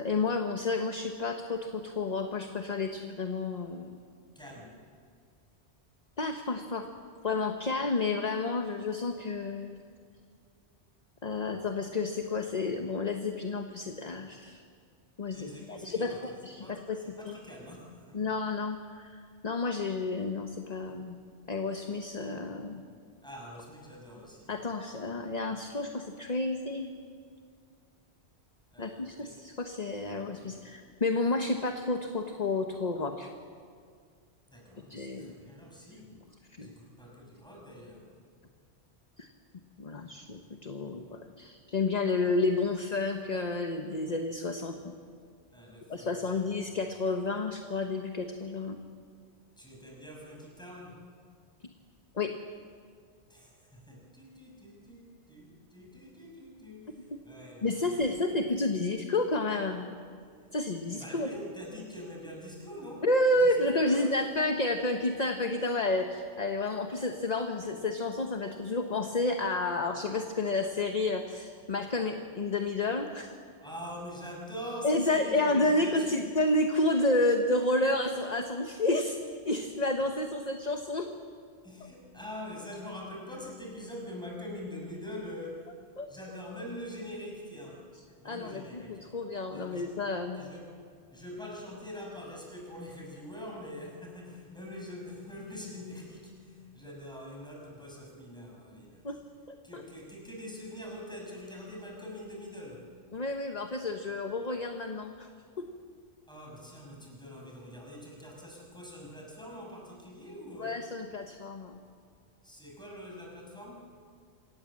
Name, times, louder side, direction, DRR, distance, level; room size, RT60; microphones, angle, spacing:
voice 1, 0.0-4.0 6.2-6.9 7.2-9.8 11.2-14.6 15.2-17.0 17.3-17.4 18.1-21.2 21.5-22.8 24.5-26.9 28.8-33.3 34.9-35.3 36.6-36.7 39.2-39.3 39.8-44.9 45.9-48.8 52.1-52.3 57.6-59.9 60.5-61.3 63.0-73.3 74.8-81.1 86.0-86.1 88.2-90.4 99.0-99.2 99.5-99.8 103.1-105.3 105.6-105.7 110.6-111.8, left 2 dB, 40° left, 5 dB, 1.2 m, -30 dB
voice 2, 4.3-4.8 15.3-18.3 23.2-24.6 28.7-29.4 30.1-30.6 34.5-36.2 36.6-38.1 45.5-46.8 49.6-51.1 53.3-58.5 60.9-63.1 63.4-64.1 73.6-76.3 79.6-79.7 81.6-85.7 86.1-87.9 88.2-89.2 89.5-89.9 90.3-90.7 91.1-99.1 99.6-102.9 106.3-110.8 112.4-113.9, left 1 dB, 5° left, -2 dB, 6.2 m, -44 dB
26.5 x 17.5 x 7.5 m, 2.1 s
omnidirectional pair, 1.1 m